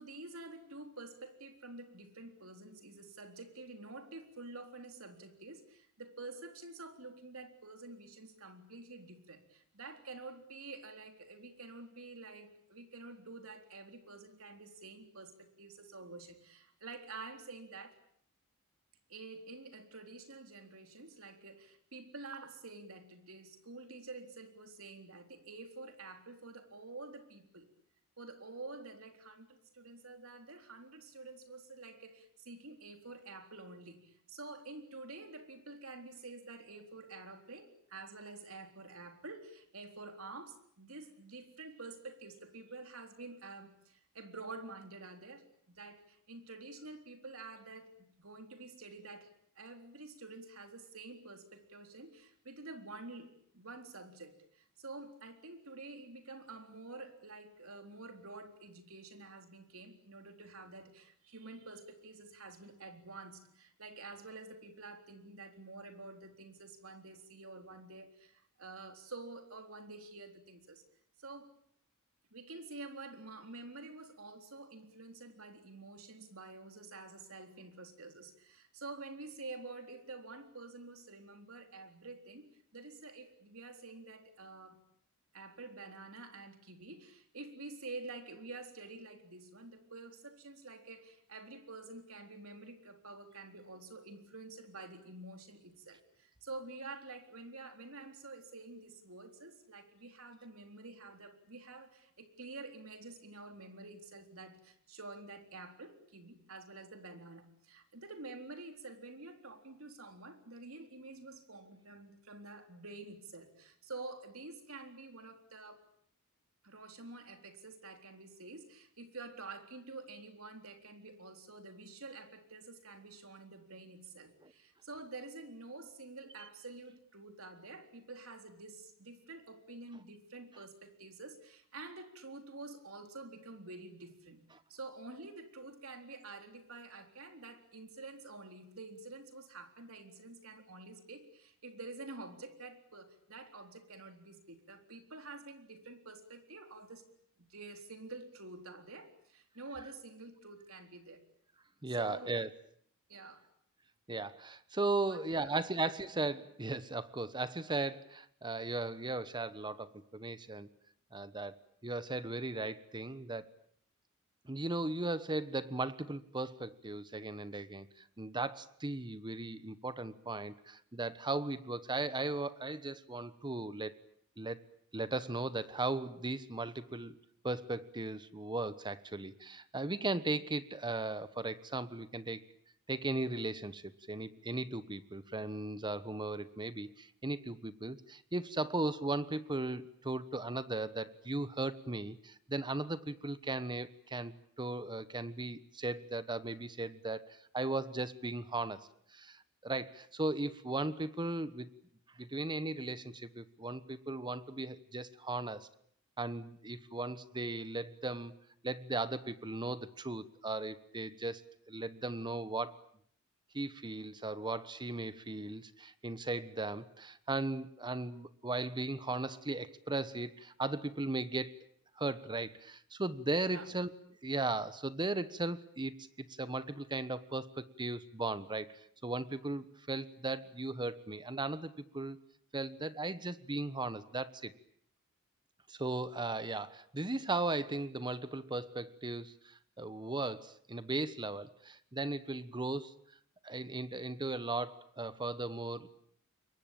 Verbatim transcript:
these are the two perspectives from the different persons is a subjectively, not a full of and a subjective. The perceptions of looking that person visions completely different. That cannot be uh, like we cannot be like we cannot do that. Every person can be same perspectives as or version. Like I am saying that in, in uh, traditional generations, like uh, people are saying that the school teacher itself was saying that the A for apple for the all the people, for the all that like one hundred students are that there, one hundred students was uh, like uh, seeking A for apple only. So in today the people can be says that A for aeroplane as well as A for apple, A for arms. These different perspectives the people has been um, a broad minded are there, that in traditional people are that going to be studied that every student has the same perspective with the one one subject. So I think today it become a more like a more broad education has been came in order to have that human perspectives has been advanced, like as well as the people are thinking that more about the things as one they see or one they uh, saw or one they hear the things as. So we can say about memory was also influenced by the emotions, biases as a self-interest. So when we say about if the one person was remember everything, that is a, if we are saying that uh, apple, banana and kiwi, if we say like we are studying like this one, the perceptions like a, every person can be memory power can be also influenced by the emotion itself. So we are like when we are when I'm so saying these words is like we have the memory, have the we have a clear images in our memory itself that showing that apple, kiwi as well as the banana. That memory itself, when we are talking to someone, the real image was formed from, from the brain itself. So these can be one of the Rashomon effects that can be says. If you are talking to anyone, there can be also the visual effects can be shown in the brain itself. So there is a no single absolute truth out there. People has a dis different opinion, different perspectives, and the truth was also become very different. So only the truth can be identified again that incidents only. If the incidents was happened, the incidents can only speak. If there is an object, that that object cannot be speak. The people has been different perspective of this the single truth are there. No other single truth can be there. Yeah, So yes. yeah. Yeah. So What do yeah, you as you, as you said, yes, of course. As you said, uh, you have you have shared a lot of information uh, that you have said very right thing that you know you have said that multiple perspectives again and again. And that's the very important point that how it works. I I wa- I just want to let let let us know that how these multiple perspectives works actually. Uh, we can take it uh, for example. We can take take any relationships, any any two people, friends or whomever it may be, any two people. If suppose one people told to another that you hurt me, then another people can eh, can to, uh, can be said that or maybe said that I was just being honest, right? So if one people with between any relationship, if one people want to be just honest, and if once they let them let the other people know the truth, or if they just let them know what he feels or what she may feels inside them, and and while being honestly express it, other people may get hurt, right? So there yeah. itself, yeah, so there itself it's it's a multiple kind of perspectives bond, right? So one people felt that you hurt me, and another people felt that I just being honest, that's it. So uh, yeah, this is how I think the multiple perspectives uh, works in a base level. Then it will grows in, in, into a lot uh, furthermore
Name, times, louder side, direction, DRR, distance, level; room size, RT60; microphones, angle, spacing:
voice 1, 0.0-18.0 19.1-27.7 28.2-45.4 45.7-70.8 71.2-71.5 72.3-84.8 85.3-115.8 116.6-147.1 147.4-151.2 151.9-152.4 153.1-153.5 155.1-155.7 223.5-223.7, right 3 dB, 70° right, 7 dB, 3.8 m, -49 dB
voice 2, 151.8-152.5 154.1-160.7 161.1-161.6 161.8-163.5 164.4-167.9 168.2-174.0 174.4-174.6 174.9-177.2 177.4-182.4 182.9-201.7 202.2-205.7 206.2-208.3 208.6-212.8 213.5-221.5 222.0-223.9 224.2-232.2 232.5-234.5 235.7-242.9 243.4-245.9, right 2 dB, 20° right, 15 dB, 1.1 m, -37 dB
27.0 x 23.0 x 9.0 m, 0.64 s
head